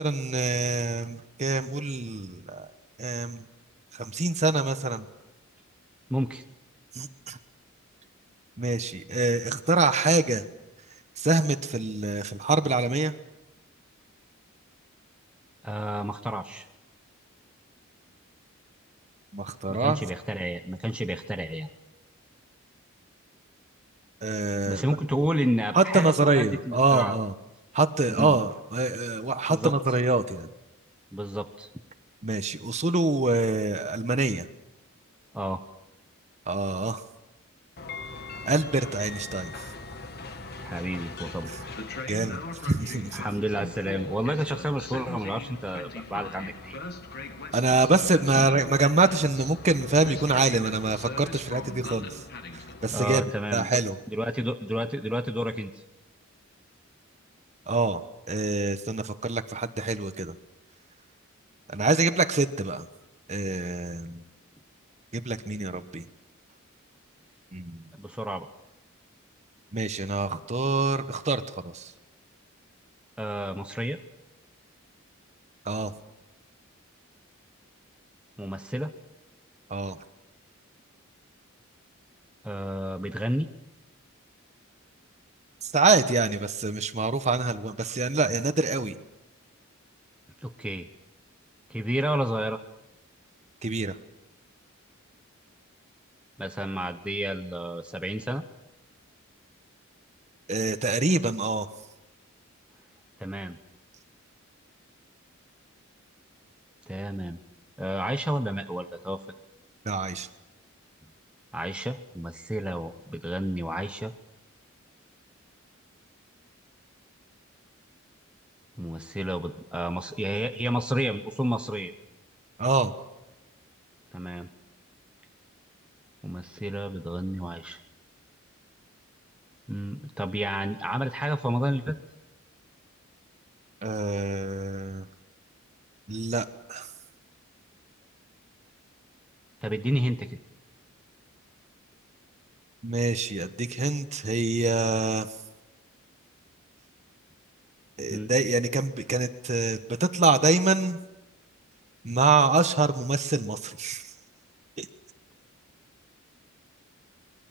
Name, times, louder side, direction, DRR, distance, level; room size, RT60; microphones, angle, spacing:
voice 1, 0.0-2.7 3.0-3.4 3.9-5.1 6.9-7.4 8.6-10.4 11.2-13.1 19.3-20.0 24.2-24.8 25.7-27.3 27.7-30.5 32.2-34.5 36.5-37.0 38.5-39.5 42.1-43.2 47.5-52.2 52.5-53.2 53.5-54.0 57.7-58.0 58.3-60.3 61.7-62.9 63.3-64.2 65.1-66.1 67.5-67.8 69.7-71.9 75.6-75.9 79.7-80.0 85.6-89.0 93.6-94.0 100.5-101.7 109.8-110.3 122.6-122.9 133.8-135.1 136.1-136.9 142.8-145.3 148.0-151.0 152.0-154.1 154.8-154.9, right 3 dB, 30° right, 11 dB, 1.2 m, -25 dB
voice 2, 6.1-6.4 15.6-16.7 19.7-21.7 24.7-27.2 28.1-28.4 29.5-29.7 31.1-31.7 35.3-35.6 40.6-41.5 43.1-46.8 48.3-48.5 52.9-53.8 54.1-55.7 68.0-68.5 73.2-74.0 78.4-78.9 82.4-83.5 90.4-90.9 91.7-92.6 96.4-98.4 103.2-103.6 106.9-107.4 107.8-109.2 111.5-114.1 118.8-121.9 124.1-124.5 126.2-127.8 129.7-132.0 139.6-140.4 148.1-148.3, equal, 5° right, 5 dB, 0.9 m, -30 dB
Train, 37.8-53.2, left 3 dB, 45° left, 1.7 m, -39 dB
24.5 x 21.5 x 7.5 m, 0.98 s
head